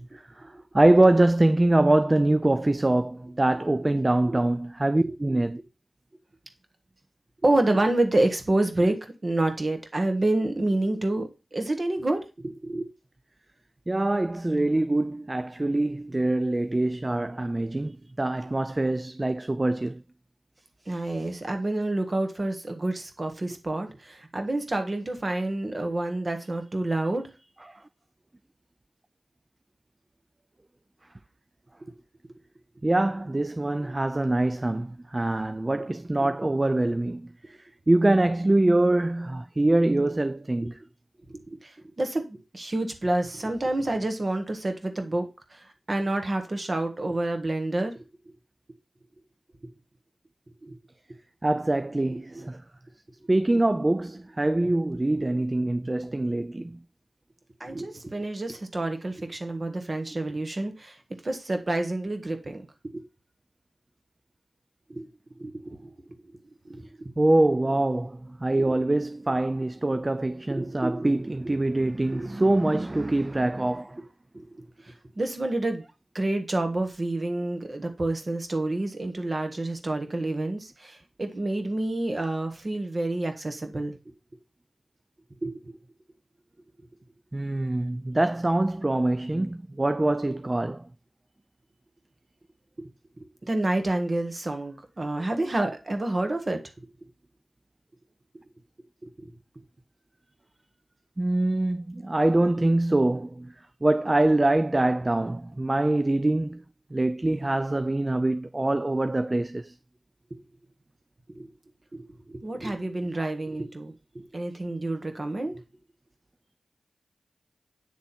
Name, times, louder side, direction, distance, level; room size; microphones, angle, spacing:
voice 1, 0.7-5.6 13.9-20.0 32.8-37.3 37.9-40.8 51.4-52.6 53.3-56.8 67.2-74.0 87.3-90.8 101.2-103.5 103.8-106.6 106.9-109.7, right 2 dB, 30° right, 0.4 m, -24 dB
voice 2, 7.4-12.9 20.9-27.3 31.8-31.9 33.8-33.9 40.6-40.7 41.3-48.0 50.6-50.8 57.6-61.0 61.2-62.7 62.9-63.0 64.9-65.1 65.4-65.9 66.6-67.1 68.6-68.8 70.5-71.1 71.4-71.5 72.1-72.3 74.3-74.4 75.2-75.9 76.1-83.9 85.4-85.7 92.8-92.9 93.2-96.6 99.2-99.3 111.3-111.5 111.9-112.0 112.3-113.9 114.3-115.6, right 2 dB, 45° right, 1.7 m, -28 dB
8.6 x 3.4 x 4.3 m
cardioid pair, 45°, 0 cm